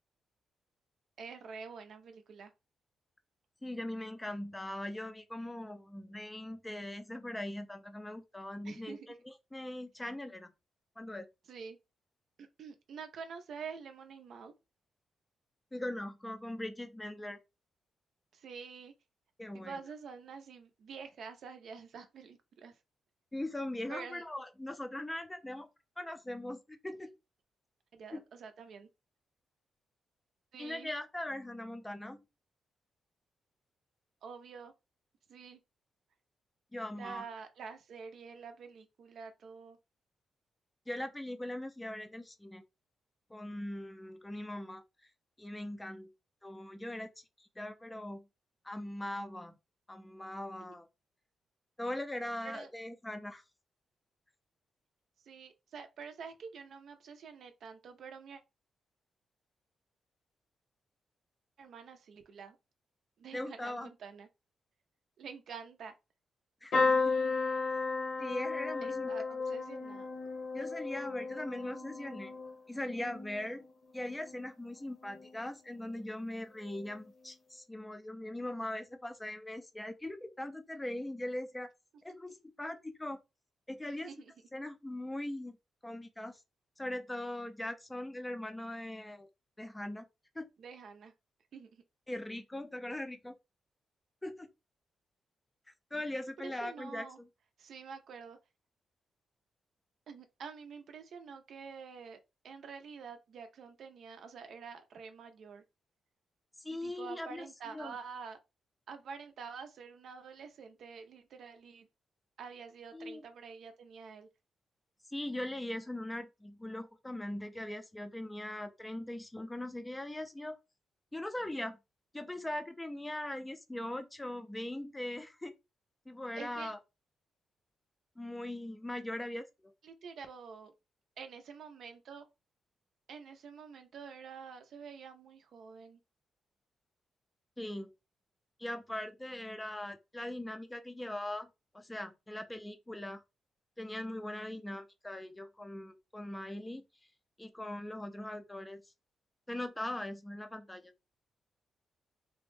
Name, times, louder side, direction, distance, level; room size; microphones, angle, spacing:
voice 1, 1.2-2.5 8.6-9.1 11.5-11.8 12.4-14.5 18.3-18.9 19.5-22.8 23.9-24.2 27.9-28.9 30.5-30.9 34.2-34.7 35.3-35.6 36.9-39.8 50.7-50.8 52.4-52.7 55.2-58.4 61.6-62.6 63.2-64.3 65.2-65.9 68.8-70.1 83.8-84.2 90.6-91.1 91.5-91.8 95.9-96.0 96.4-97.2 97.6-98.4 100.1-102.2 102.4-105.6 106.7-108.4 108.9-111.9 112.4-114.3 126.3-126.7 129.8-130.7 131.2-132.3 133.1-136.0 144.5-144.6, right 6 dB, 65° right, 0.4 m, -47 dB
voice 2, 3.6-10.5 11.0-11.3 15.7-17.4 19.4-19.8 23.3-25.7 26.0-27.1 28.1-28.2 30.6-32.2 36.7-37.2 40.9-42.6 43.3-44.8 45.4-46.1 46.4-47.1 47.4-48.3 48.6-49.6 49.9-50.9 51.8-53.4 63.3-63.9 66.6-66.7 68.2-69.2 70.5-72.3 72.7-73.7 73.9-81.7 82.0-83.2 83.7-84.1 84.5-85.6 85.8-86.4 86.8-89.3 89.6-90.1 90.4-90.5 92.1-93.3 94.2-94.5 95.9-97.1 106.6-108.0 112.9-113.2 115.1-120.6 121.1-121.8 122.1-125.5 126.1-126.8 128.2-129.7 137.6-137.9 138.6-141.5 141.7-143.2 143.8-146.8 147.4-148.8 149.5-150.9, left 1 dB, 10° left, 0.4 m, -40 dB
sound 1, 66.7-74.6 75.0-75.5 76.8-77.0 77.2-77.3, left 4 dB, 60° left, 0.9 m, -35 dB
3.3 x 2.1 x 3.1 m
wide cardioid pair, 155°, 0 cm